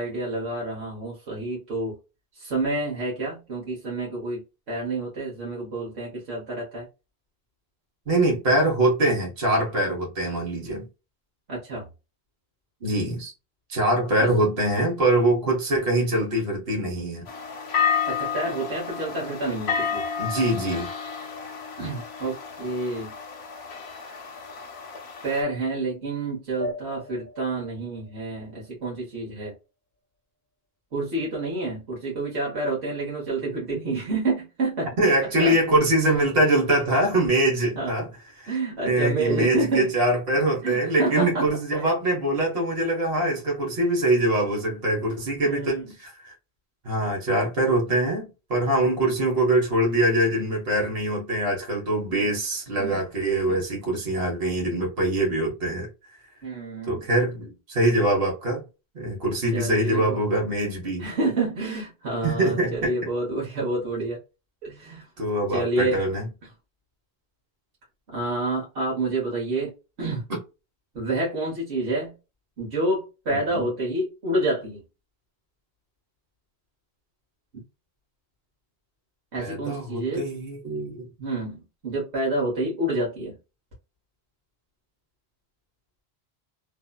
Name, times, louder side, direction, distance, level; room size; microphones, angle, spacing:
voice 1, 0.0-2.0 2.3-6.9 11.5-11.9 14.2-14.3 18.0-20.0 21.8-23.2 25.2-29.5 30.9-34.9 35.4-35.6 37.7-37.9 38.5-39.9 40.6-41.9 45.4-45.9 52.1-52.3 52.8-53.1 53.5-53.6 56.4-57.1 57.4-57.5 59.5-60.3 61.0-64.2 64.6-65.1 65.5-66.0 68.1-69.7 70.0-70.2 70.9-72.1 72.6-74.8 79.3-80.2 81.2-83.4, right 2 dB, 85° right, 1.3 m, -28 dB
voice 2, 8.1-10.9 12.8-13.3 13.7-17.3 20.2-20.9 35.0-38.1 38.4-38.5 38.8-46.3 46.8-55.9 56.9-58.6 58.9-61.0 62.2-62.9 65.2-66.3 73.3-73.6 79.4-81.1, right 1 dB, 65° right, 1.3 m, -23 dB
sound 1, 17.3-25.4, left 7 dB, 85° left, 1.0 m, -31 dB
sound 2, 26.6-29.6, left 1 dB, 55° left, 0.8 m, -39 dB
2.7 x 2.7 x 2.2 m
omnidirectional pair, 1.1 m